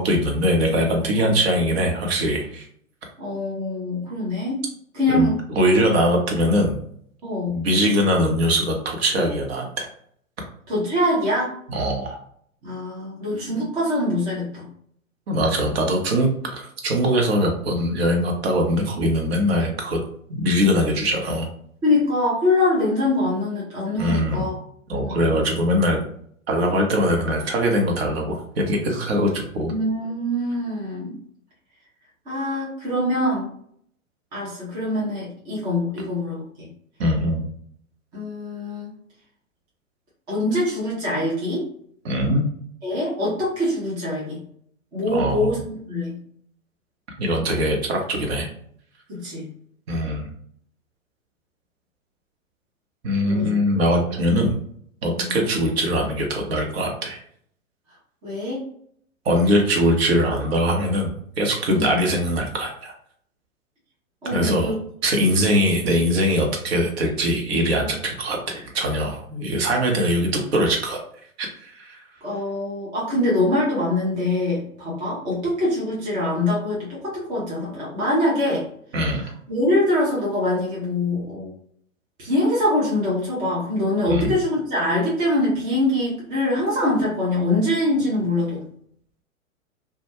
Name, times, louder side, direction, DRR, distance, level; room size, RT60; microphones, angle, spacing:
voice 1, 0.0-2.7 5.1-5.3 5.6-6.8 7.5-9.9 11.7-12.2 15.3-20.0 20.3-21.5 24.0-24.5 24.9-26.0 26.5-29.7 37.0-37.5 42.0-42.4 45.1-45.5 47.2-48.5 49.9-50.3 53.0-54.6 55.0-57.2 59.2-62.9 64.3-64.7 65.0-71.0 71.4-72.0 78.9-79.2 84.1-84.3, equal, 45° right, 1 dB, 0.8 m, -22 dB
voice 2, 3.2-4.6 4.9-5.4 7.2-7.6 10.7-11.5 12.6-14.6 21.8-24.6 25.0-25.4 29.7-31.1 32.3-33.5 34.3-36.7 38.1-38.9 40.3-41.7 42.8-44.4 44.9-46.1 49.1-49.5 53.2-53.5 55.2-55.3 58.2-58.6 61.7-62.0 64.2-64.7 72.2-78.7 79.5-81.5 82.2-88.6, left 1 dB, 10° right, -7 dB, 0.5 m, -24 dB
2.2 x 2.1 x 2.9 m, 0.64 s
figure-of-eight pair, 110°, 41 cm